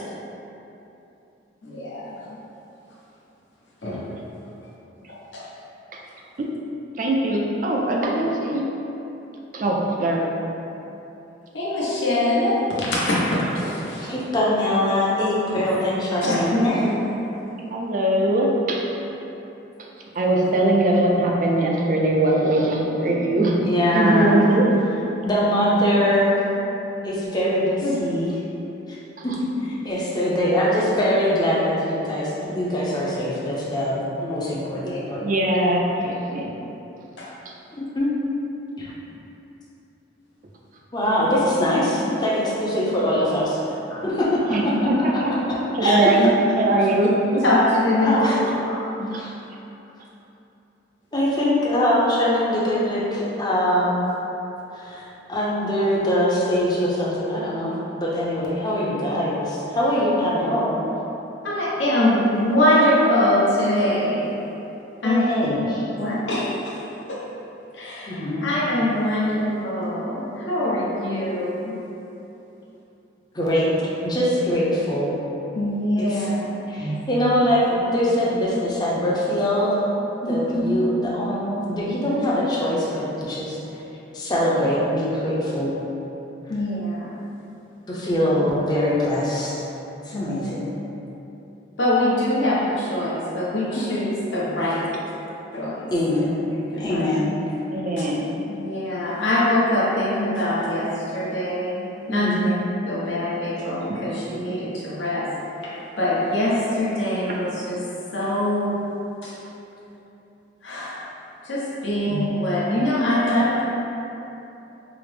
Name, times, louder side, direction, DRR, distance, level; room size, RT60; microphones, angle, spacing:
voice 1, 1.6-2.3 3.8-4.0 5.3-5.4 11.5-14.1 16.2-16.9 27.8-27.9 34.7-35.0 37.2-37.3 44.0-44.2 45.9-46.0 47.4-48.2 48.6-49.1 61.4-64.3 65.0-65.3 66.0-66.7 67.1-67.2 67.7-71.8 75.5-76.5 76.8-76.9 80.2-80.8 86.5-87.1 90.1-90.4 91.8-94.8 95.5-95.9 96.5-97.0 98.0-98.1 98.5-102.5 102.9-105.3 105.6-107.8 108.1-108.8 109.2-109.3 110.6-111.1 111.4-113.6, left 1 dB, 75° left, -7 dB, 0.9 m, -23 dB
voice 2, 7.0-8.6 9.5-10.2 17.7-18.8 20.2-23.5 23.9-24.7 35.2-36.5 44.5-45.3 45.8-47.4 97.7-98.3 107.3-107.4, right 1 dB, 45° right, -1 dB, 0.4 m, -21 dB
voice 3, 14.0-16.8 23.6-24.4 25.2-26.4 27.0-28.3 28.9-29.0 29.2-35.2 37.7-38.1 38.8-38.9 40.9-43.6 43.9-45.2 45.5-46.1 46.8-46.9 48.0-48.4 49.1-49.3 51.1-54.1 54.7-60.8 65.0-65.8 68.1-68.4 73.3-73.7 74.0-75.1 76.0-76.3 76.7-79.9 80.3-83.6 84.1-85.8 87.9-89.6 90.0-90.7 93.7-93.8 94.6-94.7 95.9-96.5 96.8-97.4 102.1-102.5, left 1 dB, 20° left, -6 dB, 0.6 m, -23 dB
4.9 x 2.0 x 3.2 m, 3.0 s
head